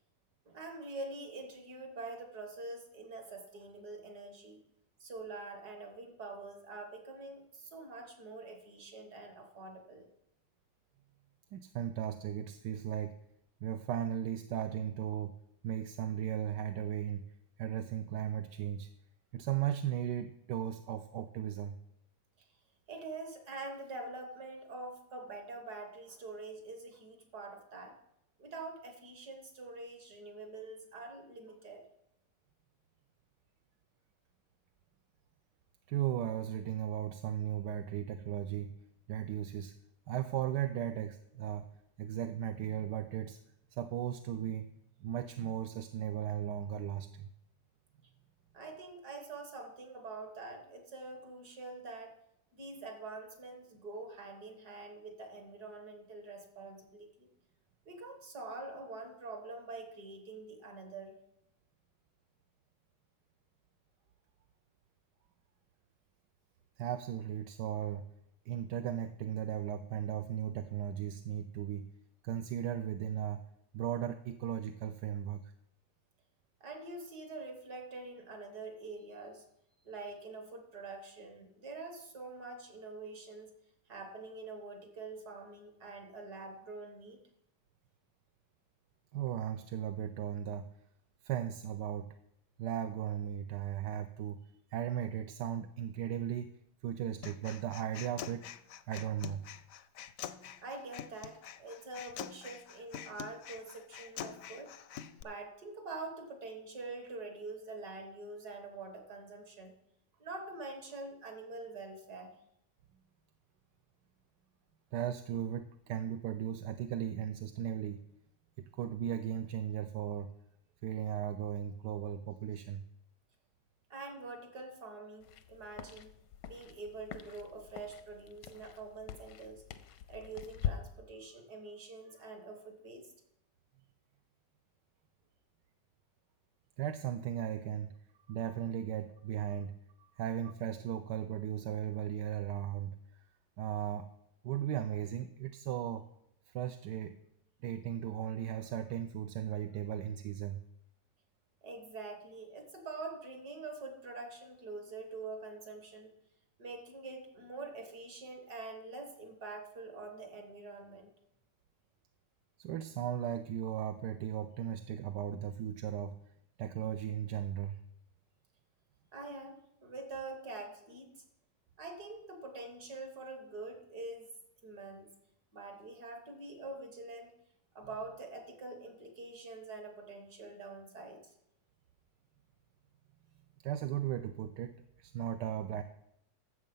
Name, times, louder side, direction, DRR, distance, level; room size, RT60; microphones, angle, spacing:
voice 1, 0.5-4.6 5.0-10.1 22.9-28.0 28.4-31.8 48.5-52.1 52.5-57.3 57.9-61.2 76.6-79.5 79.8-83.5 83.9-87.2 100.6-104.7 105.2-109.8 110.2-112.3 123.9-126.1 126.5-129.6 130.1-133.1 140.0-140.1 151.6-156.1 156.6-161.1 169.1-171.1 171.8-174.3 174.6-175.1 175.5-177.3 177.7-181.3, right 3 dB, 65° right, 5 dB, 2.3 m, -45 dB
voice 2, 11.5-13.1 13.6-15.3 15.6-17.3 17.6-18.9 19.3-21.8 35.9-38.8 39.1-39.7 40.1-41.7 42.0-43.4 43.7-44.7 45.0-47.3 66.8-68.1 68.5-71.9 72.2-73.4 73.7-75.4 89.1-90.7 91.2-92.2 92.6-94.4 94.7-96.5 96.8-98.5 98.9-99.4 114.9-118.0 118.6-120.3 120.8-122.8 136.8-137.9 138.3-139.8 140.2-143.0 143.6-144.1 144.4-146.1 146.5-147.2 147.6-150.6 162.6-166.2 166.6-167.8 183.6-185.8, right 10 dB, 80° right, 9 dB, 1.2 m, -36 dB
Human voice, 97.2-105.2, left 9 dB, 70° left, 0.9 m, -46 dB
sound 1, 125.2-130.7, left 10 dB, 85° left, 1.4 m, -43 dB
13.0 x 7.5 x 5.5 m, 0.77 s
omnidirectional pair, 1.9 m